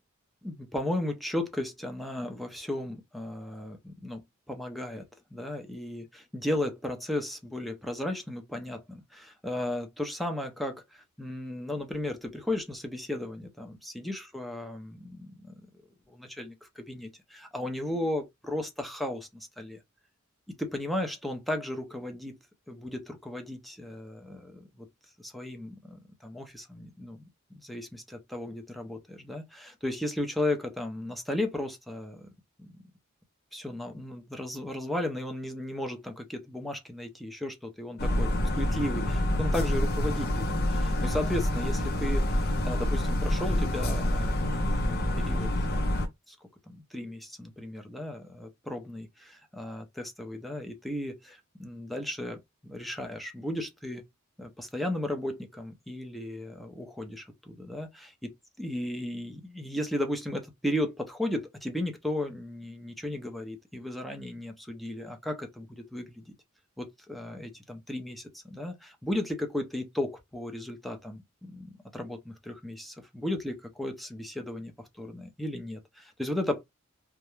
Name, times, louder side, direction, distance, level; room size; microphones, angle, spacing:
voice 1, 0.4-4.2 4.5-5.0 5.3-15.7 16.1-19.8 20.6-22.4 22.7-24.9 25.2-27.2 27.5-32.3 32.6-32.7 33.5-44.5 44.8-46.0 46.3-46.4 46.7-54.0 54.4-58.3 58.6-66.2 66.8-76.6, left 1 dB, ahead, 0.5 m, -35 dB
sound 1, 38.0-46.1, left 1 dB, 45° left, 0.6 m, -27 dB
2.3 x 2.1 x 3.0 m
head